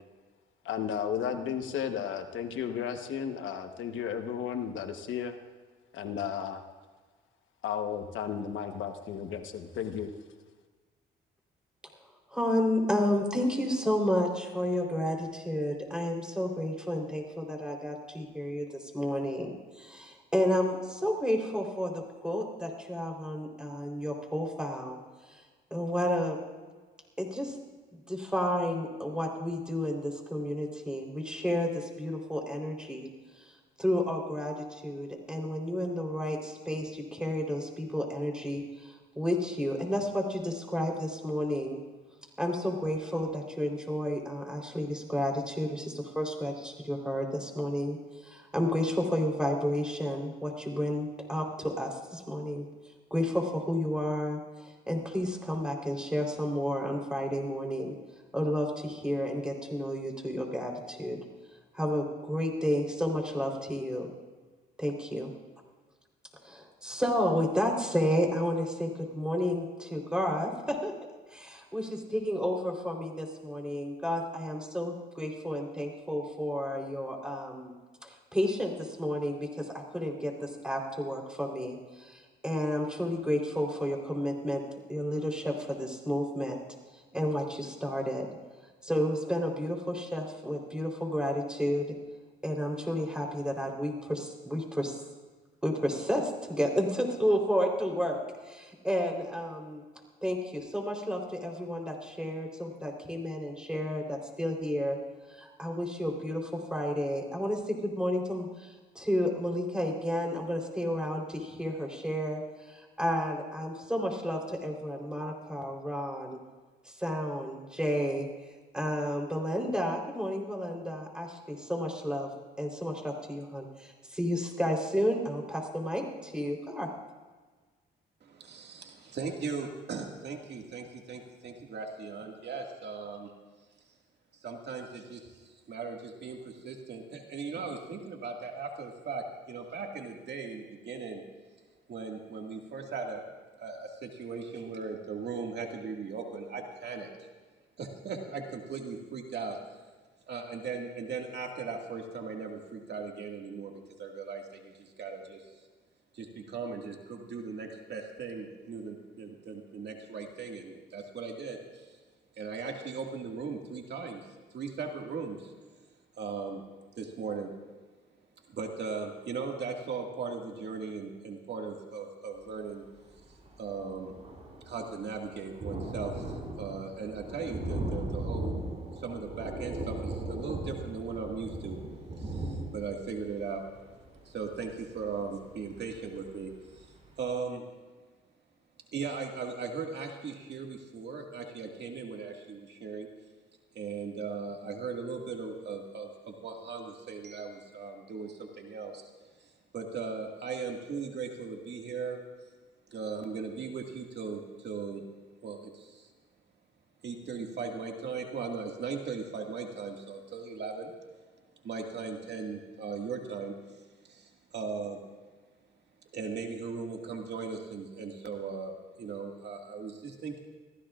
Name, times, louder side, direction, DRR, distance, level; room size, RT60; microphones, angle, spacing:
voice 1, 0.6-5.4 5.9-6.6 7.6-10.1, left 8 dB, 75° left, 6 dB, 1.2 m, -34 dB
voice 2, 12.3-25.0 25.3-25.4 25.7-26.4 27.2-27.5 28.1-33.1 33.8-41.8 42.4-48.0 48.2-52.7 53.1-54.4 54.9-57.9 58.3-61.2 61.7-64.1 64.8-65.3 66.4-70.9 71.3-77.7 78.0-79.7 79.9-84.6 84.9-86.6 87.1-88.3 88.8-91.9 92.4-94.9 95.6-98.2 98.5-99.8 100.2-105.0 105.4-112.4 112.7-116.4 117.0-118.3 118.7-122.3 122.6-126.9, equal, 5° right, 1 dB, 3.7 m, -31 dB
voice 3, 128.2-133.3 134.4-141.2 141.9-143.2 143.6-147.1 147.8-149.6 150.3-153.7 154.0-155.4 156.1-161.9 162.4-164.2 164.5-165.5 166.2-166.6 167.0-167.5 168.5-172.9 173.6-174.1 174.6-178.6 179.0-181.8 182.2-183.6 184.2-186.9 187.2-187.6 188.9-193.1 193.7-199.1 199.7-202.2 202.9-205.0 205.4-206.1 207.0-210.9 211.6-213.5 214.0-215.0 216.1-220.4, right 5 dB, 60° right, 2 dB, 2.1 m, -38 dB
Thunder, 173.1-173.2 173.4-186.1 186.6-186.7 187.0-187.1, right 1 dB, 35° right, 5.9 m, -38 dB
27.0 x 15.5 x 2.5 m, 1.4 s
cardioid pair, 90°, 20 cm